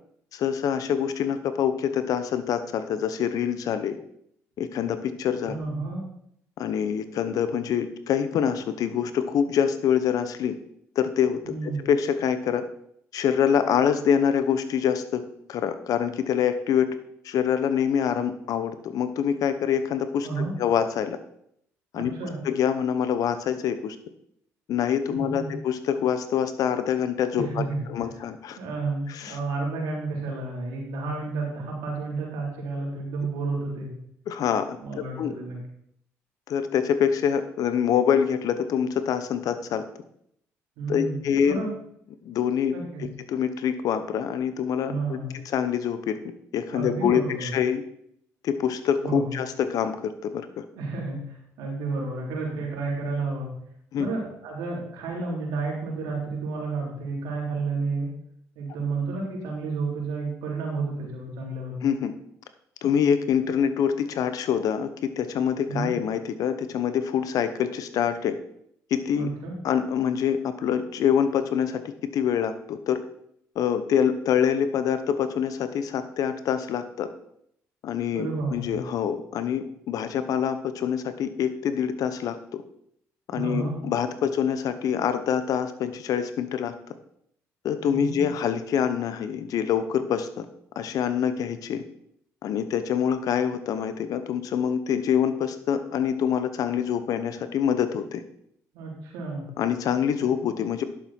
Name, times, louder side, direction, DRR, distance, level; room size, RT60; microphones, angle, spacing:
voice 1, 0.3-4.0 4.6-5.5 6.6-10.6 10.9-11.5 11.8-12.6 13.1-15.2 15.5-16.9 17.2-21.2 21.9-22.1 22.4-24.0 24.7-28.6 29.1-29.4 34.3-34.8 35.2-35.3 36.5-39.8 40.9-41.6 42.2-42.7 43.0-45.2 45.4-46.2 46.5-47.8 48.4-50.6 53.9-54.1 61.8-62.1 62.8-68.4 68.9-69.3 69.6-73.0 73.5-77.1 77.8-82.6 83.3-86.7 87.6-90.5 90.7-91.8 92.4-98.2 99.6-100.8, left 8 dB, 70° left, 11 dB, 1.0 m, -25 dB
voice 2, 5.4-6.0 11.4-11.8 20.2-20.5 21.9-22.4 25.1-25.5 27.3-27.8 28.6-33.9 34.8-35.6 40.8-41.7 42.7-43.0 44.9-45.3 46.7-47.5 49.0-49.3 50.7-53.5 53.9-58.1 58.6-61.8 65.7-65.9 69.1-69.5 78.1-78.8 83.3-83.8 87.8-88.2 98.7-99.5, right 3 dB, 85° right, -3 dB, 3.9 m, -31 dB
11.0 x 7.3 x 4.5 m, 0.72 s
supercardioid pair, 75°, 6 cm